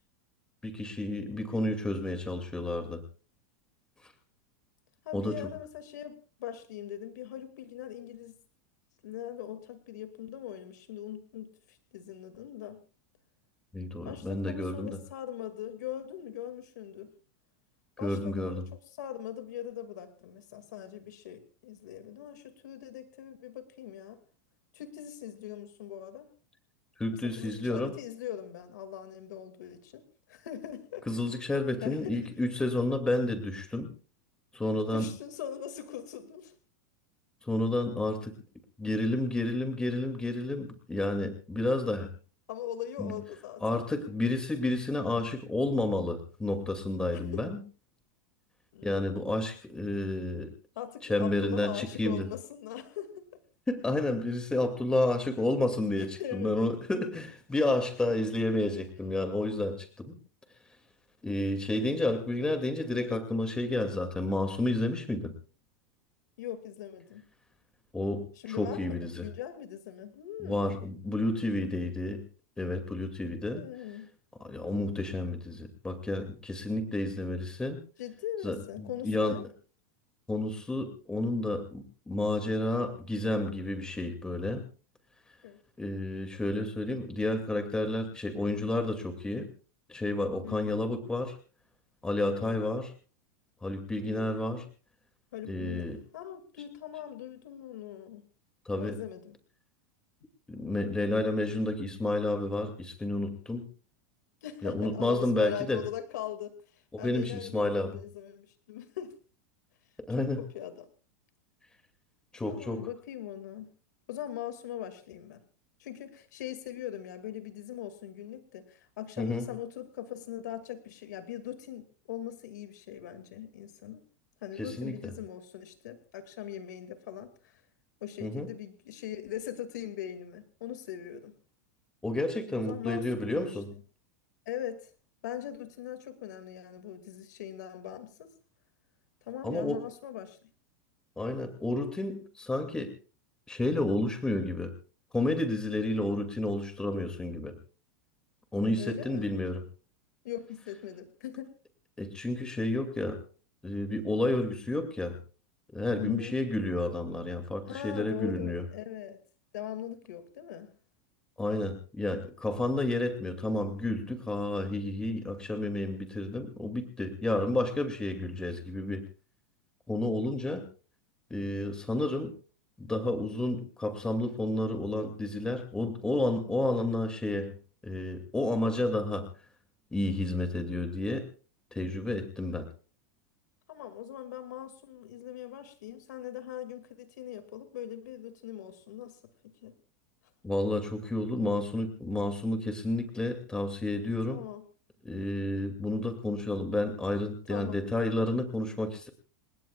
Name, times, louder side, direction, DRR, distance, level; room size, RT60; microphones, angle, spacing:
voice 1, 0.6-3.0 4.0-4.1 5.1-5.3 13.7-15.0 18.0-18.6 27.0-27.9 31.1-33.9 34.5-35.1 37.4-38.3 38.8-42.1 43.0-43.1 43.6-47.6 48.8-50.5 51.1-52.3 53.7-60.2 61.2-65.3 67.9-69.2 70.4-72.2 72.6-73.6 74.4-77.8 78.4-79.4 80.3-84.6 85.8-89.5 89.9-91.4 92.0-92.9 93.6-94.7 95.4-96.0 98.7-99.0 100.5-103.7 104.6-105.8 106.9-108.0 110.1-110.4 112.3-112.9 119.2-119.5 124.6-125.1 128.2-128.5 132.0-133.7 139.4-139.8 141.2-142.9 143.5-144.7 145.1-147.5 148.5-149.6 152.0-153.2 153.6-155.2 155.7-158.6 161.4-169.0 169.9-170.7 171.3-172.3 172.8-177.5 177.8-179.3 179.9-181.3 181.7-182.7 190.4-194.4 195.0-199.1, left 2 dB, 10° left, 6 dB, 2.4 m, -31 dB
voice 2, 5.1-8.4 9.0-12.8 14.0-17.1 18.0-18.6 19.0-24.2 24.7-26.3 27.2-30.0 30.3-31.1 31.8-32.3 34.8-36.5 42.5-43.8 47.1-47.4 48.7-48.9 50.8-53.2 56.0-56.6 58.0-58.1 66.4-67.2 68.3-70.8 73.4-74.1 78.0-79.5 85.4-85.6 90.4-90.8 92.1-92.7 94.1-94.6 95.3-98.2 98.7-99.4 100.8-101.3 104.4-109.1 110.2-110.9 112.4-113.7 114.1-115.4 115.8-124.0 124.4-127.6 128.0-131.3 132.5-133.6 134.5-134.9 135.2-138.3 139.2-140.4 148.8-149.3 150.2-151.5 156.0-156.4 157.7-159.2 159.5-160.7 171.7-171.9 183.7-189.7 194.3-194.6 197.5-197.8, left 11 dB, 80° left, 9 dB, 2.2 m, -41 dB
29.0 x 17.5 x 2.4 m, 0.38 s
supercardioid pair, 140°, 9 cm